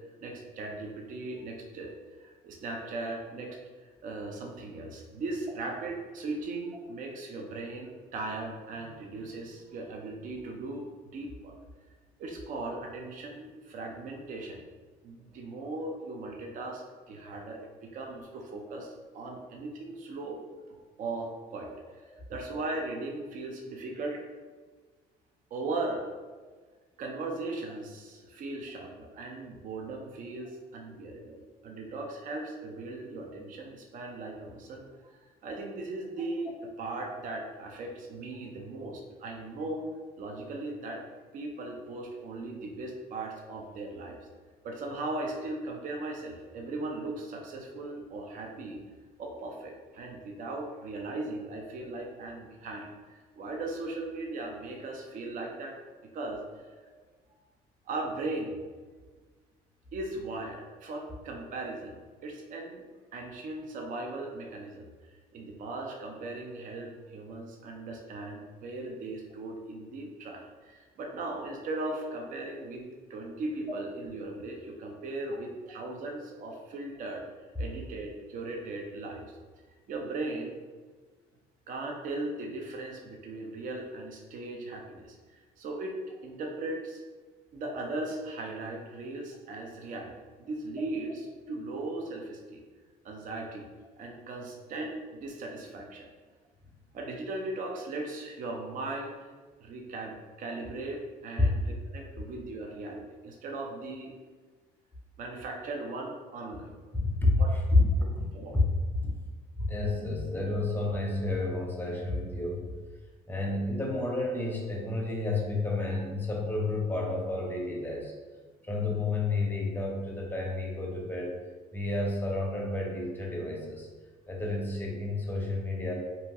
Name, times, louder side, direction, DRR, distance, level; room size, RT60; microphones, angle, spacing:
voice 1, 0.0-3.6 4.0-11.6 12.2-14.6 15.0-20.4 21.0-24.2 25.5-26.1 27.0-35.1 35.4-39.9 40.2-41.0 41.3-44.3 44.6-48.8 49.2-55.7 56.1-56.6 57.9-58.5 59.9-62.8 63.1-72.8 73.1-77.2 77.6-79.4 79.9-80.6 81.7-87.0 87.5-90.1 90.4-92.6 93.0-93.7 94.0-96.1 96.9-99.3 99.6-101.6 101.9-104.1 105.2-106.7 107.4-107.5 108.3-108.6, right 2 dB, 50° right, 1 dB, 0.5 m, -38 dB
voice 2, 107.0-108.2 109.0-109.1 109.6-112.6 113.3-118.1 118.6-121.4 121.7-123.9 124.3-125.9, left 2 dB, 10° left, -1 dB, 0.6 m, -30 dB
2.8 x 2.6 x 2.3 m, 1.4 s
cardioid pair, 110°, 17 cm